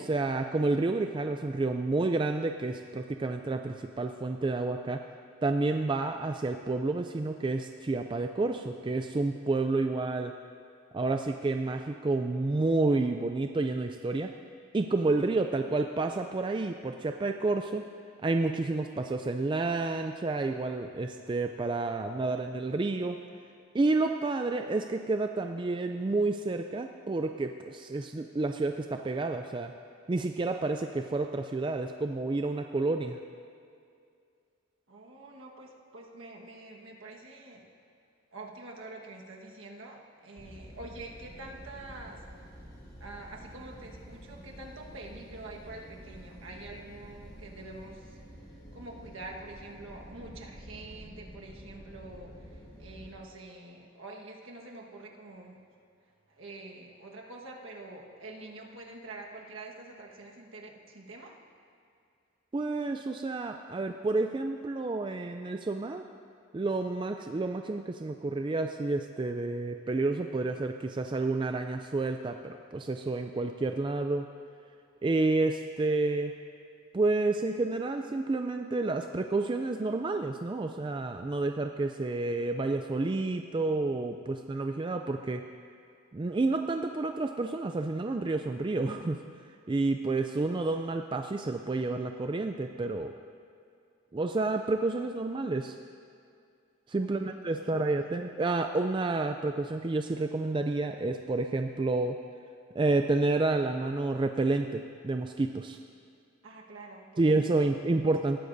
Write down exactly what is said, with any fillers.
O sea, como el río Grijalva es un río muy grande, que es prácticamente la principal fuente de agua acá, también va hacia el pueblo vecino que es Chiapa de Corzo, que es un pueblo igual, ahora sí que mágico, muy bonito, lleno de historia. Y como el río tal cual pasa por ahí, por Chiapa de Corzo, hay muchísimos paseos en lancha, igual este, para nadar en el río. Y lo padre es que queda también muy cerca porque pues, es la ciudad que está pegada, o sea, ni siquiera parece que fuera otra ciudad, es como ir a una colonia. Oh, no, pues, pues me, me, me parece óptimo todo lo que me estás diciendo. Eh, oye, ¿qué tantas, ah, así como te escucho, qué tanto peligro hay para el pequeño? ¿Hay algo que debemos como cuidar? Por ejemplo, mucha gente, por ejemplo, eh, no sé, oye, es que no se me ocurre como eh, otra cosa, pero el niño puede entrar a cualquiera de estas atracciones sin, tele- sin tema. Pues, o sea, a ver, por ejemplo, en el Somar, lo, max, lo máximo que se me ocurriría así, este, de peligroso podría ser quizás alguna araña suelta, pero pues eso en cualquier lado. Este, pues en general simplemente las precauciones normales, ¿no? O sea, no dejar que se vaya solito, o pues tenerlo vigilado, porque... Y no tanto por otras personas, al final un río es un río. Y pues uno da un mal paso y se lo puede llevar la corriente, pero... O sea, precauciones normales. Simplemente estar ahí atento. Ah, una precaución que yo sí recomendaría es, por ejemplo, eh, tener a la mano repelente de mosquitos. Ah, claro, Sí, porque eso es importante.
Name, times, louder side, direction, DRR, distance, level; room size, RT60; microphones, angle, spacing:
voice 1, 0.0-5.0 5.4-10.3 10.9-14.3 14.7-17.8 18.2-23.2 23.7-29.7 30.1-33.2 62.5-66.0 66.5-74.3 75.0-76.3 76.9-85.4 86.1-89.2 89.7-93.1 94.1-95.8 96.9-102.2 102.8-105.8 107.2-108.4, right 3 dB, 25° right, 5 dB, 0.3 m, -30 dB
voice 2, 34.9-37.6 38.3-42.2 43.0-48.2 48.7-55.6 56.3-61.4 97.0-98.2 106.4-107.6, right 2 dB, 70° right, 0 dB, 1.5 m, -46 dB
sound 1, 40.4-53.1, equal, 20° left, 1.6 m, -49 dB
19.0 x 13.5 x 2.7 m, 2.4 s
head